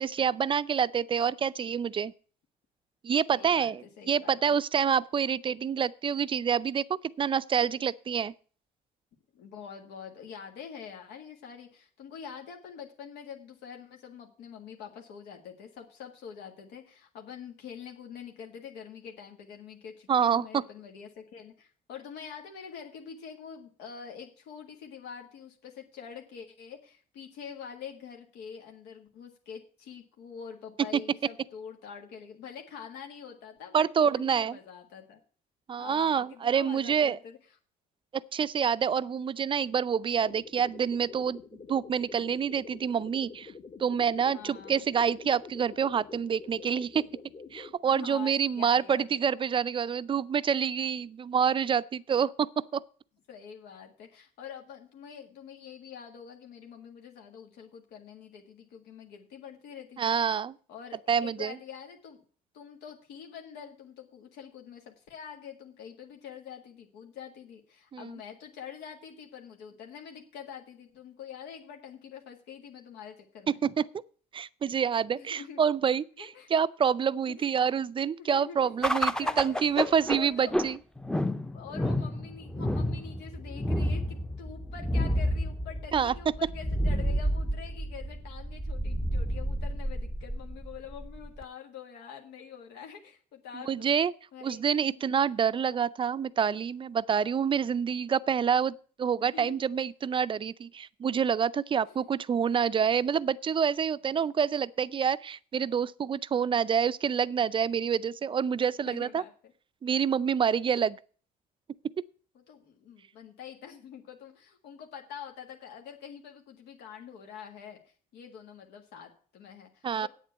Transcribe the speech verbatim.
इसलिए आप बना के लाते थे, और क्या चाहिए मुझे। ये पता सही है, बात है, सही ये पता बात है है। उस टाइम आपको इरिटेटिंग लगती होगी चीजें, अभी देखो कितना नॉस्टैल्जिक लगती हैं। बहुत बहुत यादें है यार ये सारी। तुमको याद है अपन बचपन में जब दोपहर में सब अपने मम्मी पापा सो जाते थे, सब सब सो जाते थे, अपन खेलने कूदने निकलते थे गर्मी के टाइम पे, गर्मी के छुट्टियों में हाँ। अपन बढ़िया से खेलने। और तुम्हें याद है मेरे घर के पीछे एक वो अ, एक छोटी सी दीवार थी, उस पे से चढ़ के पीछे वाले घर के अंदर घुस के चीकू और पपाई सब तोड़ ताड़ के लेके, भले खाना नहीं होता था पर बट तोड़ना तोड़ने में है। मजा आता था। हाँ हाँ, अरे कितना मजा मुझे करते थे। अच्छे से याद है। और वो मुझे ना एक बार वो भी याद है कि यार दिन में तो वो धूप में निकलने नहीं देती थी मम्मी, तो मैं ना चुपके हाँ से गई थी आपके घर पे वो हातिम देखने के लिए और जो हाँ मेरी मार याद है। पड़ी थी घर पे जाने के बाद, मैं धूप में चली गई, बीमार हो जाती तो सही बात है। और अपन तुम्हें तुम्हें ये भी याद होगा कि मेरी मम्मी मुझे ज्यादा उछल कूद करने नहीं देती थी क्योंकि मैं गिरती पड़ती रहती थी। हाँ और पता है एक मुझे। बात याद है, तुम तुम तो थी बंदर, तुम तो उछल कूद में सबसे आगे, तुम कहीं पे भी चढ़ जाती थी, कूद जाती थी। अब हम्म। मैं तो चढ़ जाती थी पर मुझे उतरने में दिक्कत आती थी। तुमको याद है एक बार टंकी पे फंस गई थी मैं तुम्हारे चक्कर में। मुझे याद है। और भाई क्या प्रॉब्लम हुई थी यार उस दिन, क्या प्रॉब्लम हुई थी, टंकी में फंसी हुई बच्ची। और वो मम्मी नी मम्मी नीचे से देख रही है कि तू ऊपर क्या कर रही है, ऊपर टंकी के हाँ ऊपर कैसे चढ़ गई, अब उतरेगी कैसे, टांगे छोटी छोटी, अब उतरने में दिक्कत। मम्मी को बोला मम्मी उतार दो यार, नहीं हो रहा है, उतार दो। मुझे उस भाई दिन इतना डर लगा था मिताली, मैं बता रही हूँ मेरी जिंदगी का पहला वो होगा टाइम जब मैं इतना डरी थी। मुझे लगा था कि आपको कुछ हो ना जाए, मतलब बच्चे तो ऐसे ही होते हैं ना, उनको ऐसे लगता है कि यार मेरे दोस्त को कुछ हो ना जाए, उसके लग ना जाए मेरी वजह से, और मुझे ऐसा लग रहा सही था बात है। मेरी मम्मी मारेगी अलग। वो तो बनता ही था उनको, तुम उनको पता होता था कि अगर कहीं पे भी कुछ भी कांड हो रहा है ये दोनों मतलब साथ में है। हाँ और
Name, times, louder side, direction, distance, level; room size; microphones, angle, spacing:
voice 1, 0.0-2.1 3.0-8.3 20.1-20.6 33.7-34.6 35.7-37.2 38.3-41.4 41.7-43.5 43.8-47.1 47.5-52.8 60.0-60.5 61.1-61.6 67.9-68.1 73.6-73.8 74.3-80.8 85.9-86.1 93.7-94.1 94.4-109.2 109.8-111.0 119.8-120.1, right 7 dB, 30° right, 0.4 m, -27 dB
voice 2, 3.3-3.7 4.0-4.6 9.3-35.2 35.8-37.4 44.3-44.8 47.9-49.0 53.3-60.2 60.7-62.2 62.5-73.6 75.1-75.6 76.2-76.5 77.4-77.5 78.0-78.9 79.2-79.6 79.9-80.6 81.5-93.9 94.3-95.0 99.2-99.6 101.8-102.1 108.9-109.5 112.4-120.1, left 7 dB, 80° left, 1.8 m, -46 dB
sound 1, 40.2-47.8, left 4 dB, 35° left, 1.3 m, -47 dB
sound 2, 78.8-91.4, equal, 5° left, 0.6 m, -30 dB
8.7 x 7.5 x 7.9 m
cardioid pair, 110°, 17 cm